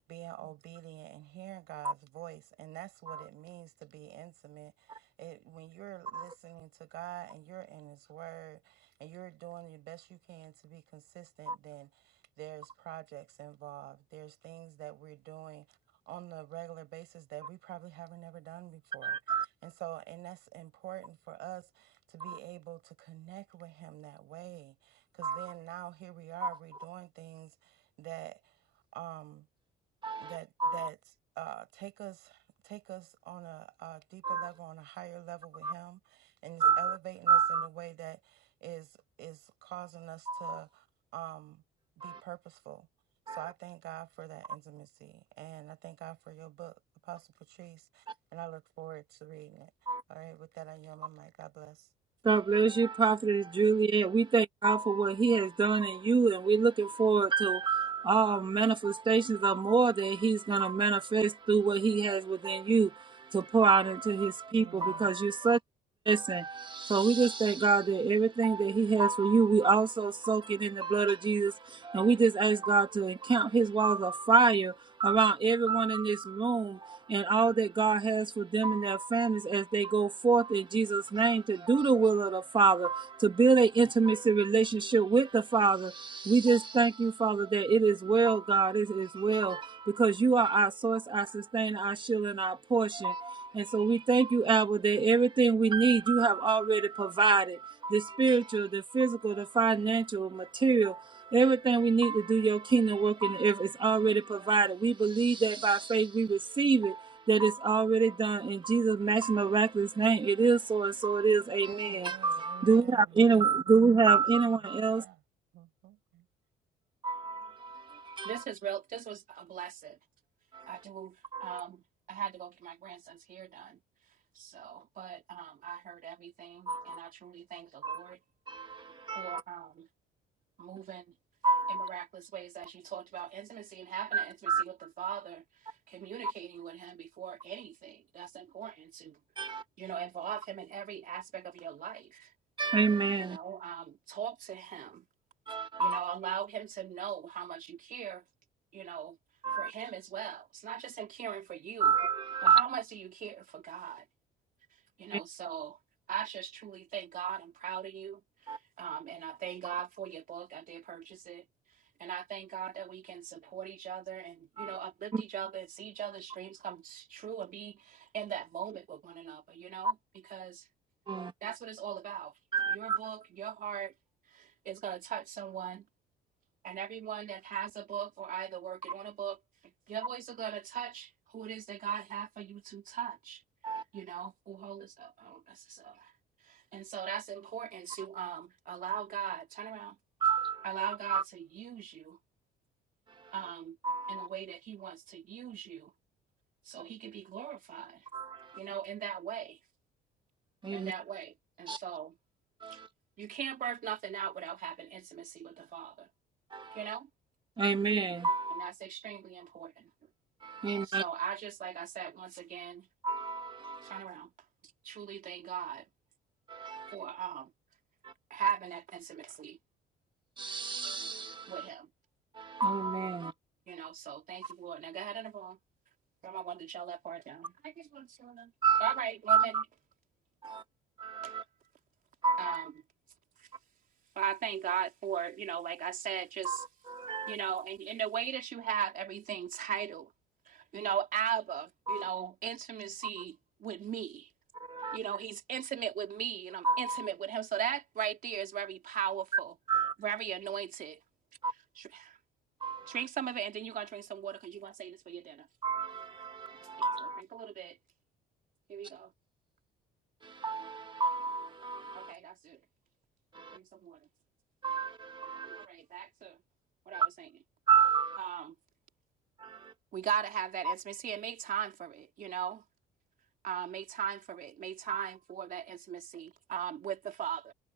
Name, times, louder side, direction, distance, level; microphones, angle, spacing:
voice 1, 0.0-15.8 16.1-19.4 19.6-28.6 28.9-29.5 30.2-31.0 31.3-40.9 41.1-41.6 42.0-42.9 43.3-48.0 48.3-49.7 50.1-51.9 64.6-65.1 111.7-113.9 114.6-115.2 115.5-116.2, right 17 dB, 85° right, 6.6 m, -46 dB
voice 2, 19.0-19.5 22.3-22.4 25.2-25.5 26.4-26.5 30.0-30.9 34.2-34.5 35.6-35.7 36.6-37.0 37.3-37.7 40.3-40.6 42.0-42.2 43.3-43.4 49.9-50.0 52.2-65.6 66.0-115.0 117.0-118.4 120.5-120.8 121.3-121.6 126.7-127.0 127.8-128.0 128.5-129.4 131.4-131.9 134.1-134.6 139.4-139.6 142.6-143.4 145.5-146.0 149.4-149.7 151.8-152.6 155.1-155.2 157.2-157.3 158.5-158.6 159.7-159.8 164.6-164.8 165.1-165.2 169.8-169.9 171.1-171.3 172.5-173.0 183.6-183.8 188.0-188.1 190.2-190.6 191.1-191.2 193.8-194.3 198.1-198.6 200.6-200.9 201.7-201.8 202.6-202.9 206.5-206.9 207.6-208.7 210.4-211.0 213.0-214.0 216.5-216.9 218.0-218.1 220.4-221.7 222.4-223.3 228.6-229.0 229.3-229.6 230.4-230.6 231.0-231.4 232.2-232.6 236.4-237.4 241.9-242.1 243.0-243.2 244.7-245.0 246.6-247.1 249.7-249.9 251.4-251.5 252.6-253.0 255.6-257.2 260.2-262.1 263.3-263.6 264.6-265.7 266.9-267.1 267.7-268.2 269.4-269.7 270.6-270.7 274.9-275.0, right 5 dB, 30° right, 1.4 m, -27 dB
voice 3, 118.2-120.0 120.7-121.1 121.4-121.8 122.1-123.8 124.4-128.2 129.2-129.9 130.6-131.0 131.7-135.4 135.9-139.1 139.8-142.2 143.2-145.0 145.8-148.2 148.7-149.2 149.6-151.9 152.4-154.0 155.0-155.8 156.1-158.2 158.8-161.4 162.0-169.9 170.3-170.6 171.4-172.3 172.7-173.9 174.7-175.8 176.6-179.4 179.9-183.4 183.9-186.0 186.7-190.0 190.6-192.2 193.3-193.8 194.1-195.9 196.7-198.0 198.6-199.6 200.7-202.1 202.7-202.8 203.2-205.9 206.8-207.1 208.6-209.7 210.8-212.9 213.8-214.3 214.9-215.8 216.9-217.5 218.3-219.6 221.5-221.9 223.7-225.6 226.2-228.5 228.8-229.5 231.2-231.3 232.4-232.7 234.2-236.6 237.3-240.1 240.7-243.4 243.6-244.3 244.9-249.5 250.0-251.0 251.8-252.1 252.9-255.5 257.3-257.8 258.7-259.1 261.9-262.6 263.5-264.0 265.5-266.4 266.9-267.0 268.2-268.5 269.9-272.6 273.4-277.5, right 9 dB, 55° right, 3.6 m, -39 dB
cardioid pair, 110°, 17 cm